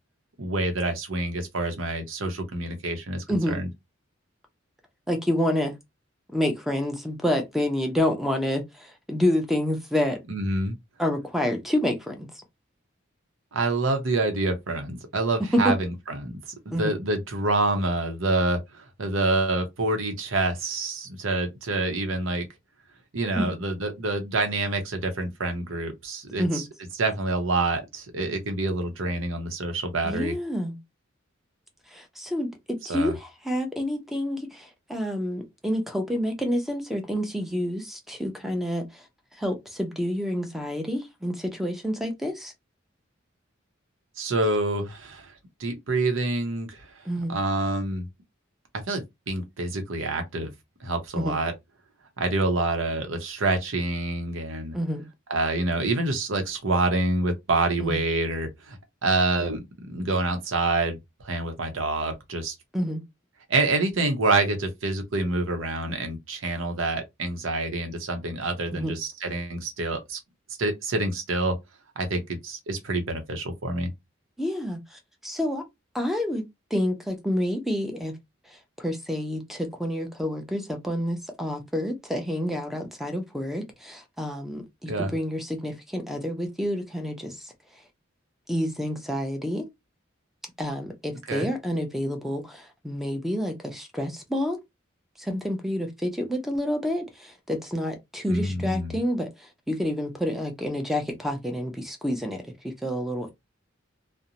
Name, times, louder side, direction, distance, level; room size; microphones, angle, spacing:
voice 1, 0.4-3.7 10.3-10.8 13.5-16.4 16.7-22.5 23.1-26.6 27.0-30.3 32.9-33.1 44.2-45.3 45.6-46.8 47.3-48.0 48.9-50.5 50.8-51.5 52.2-54.8 55.3-61.0 61.2-62.5 63.5-70.2 70.6-71.6 72.0-73.9 84.9-85.1 91.3-91.5 98.3-99.0, right 2 dB, 85° right, 0.8 m, -27 dB
voice 2, 3.3-3.6 5.1-5.7 6.3-10.2 11.0-12.3 15.5-15.7 16.7-17.0 23.4-23.5 26.4-26.6 30.0-30.8 31.9-39.0 39.4-42.5 47.1-47.3 51.1-51.4 54.7-55.0 57.8-58.0 62.7-63.0 68.7-69.0 74.4-75.6 75.9-76.4 76.7-78.1 78.5-87.5 88.5-89.7 90.6-94.6 95.2-103.3, equal, ahead, 0.5 m, -28 dB
2.5 x 2.1 x 2.8 m
head